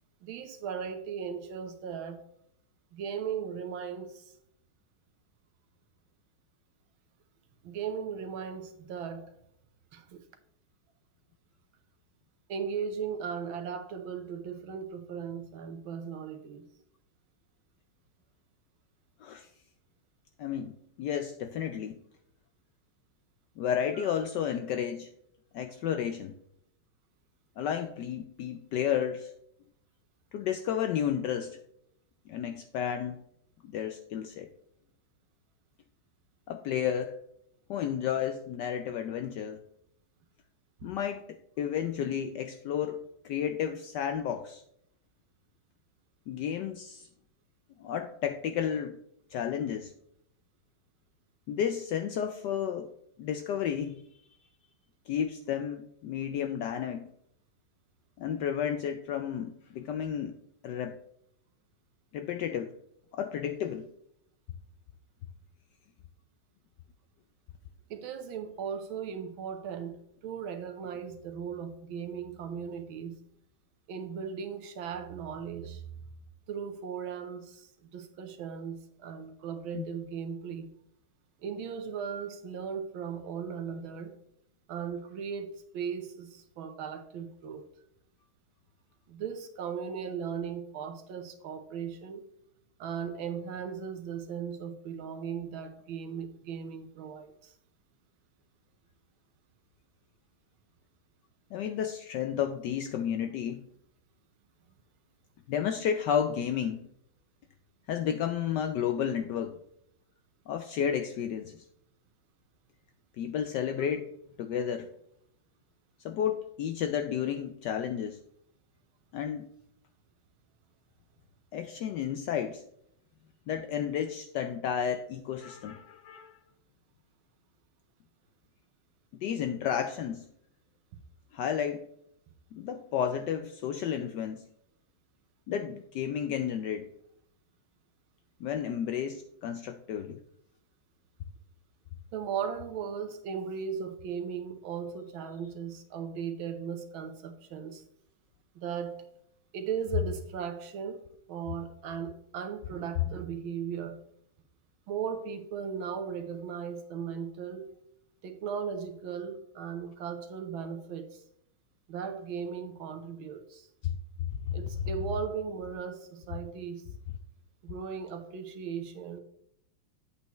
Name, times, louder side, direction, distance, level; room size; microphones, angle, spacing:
voice 1, 0.2-2.2 2.9-4.3 7.6-9.3 9.9-10.2 12.5-16.6 24.0-24.1 67.9-70.0 70.2-73.2 73.9-75.8 76.5-80.7 81.4-84.1 84.7-87.7 89.1-92.2 92.8-97.5 142.1-147.8 148.5-149.0 149.5-151.0 151.3-154.0 154.9-157.7 158.2-161.2 161.9-163.7 164.5-166.8 167.6-169.2, right 7 dB, 75° right, 1.6 m, -37 dB
voice 2, 20.4-22.0 23.6-25.1 25.5-26.4 27.6-29.3 30.3-31.6 32.3-33.2 33.6-34.5 36.5-37.2 37.7-39.6 40.8-41.2 41.6-43.0 43.2-44.6 46.3-47.1 47.8-49.0 49.3-49.9 51.5-52.9 53.2-54.0 55.1-57.1 58.2-60.4 60.6-61.0 62.1-62.7 63.1-63.9 79.7-79.9 101.5-103.6 105.5-106.9 107.9-109.6 110.5-111.6 113.2-114.1 114.4-114.9 116.0-118.2 119.1-119.5 121.5-122.6 123.5-126.4 129.1-130.2 131.3-131.9 132.5-134.5 135.5-136.9 138.4-140.2 163.8-163.9 164.4-164.6, left 8 dB, 75° left, 1.0 m, -32 dB
8.2 x 8.0 x 3.0 m
omnidirectional pair, 2.3 m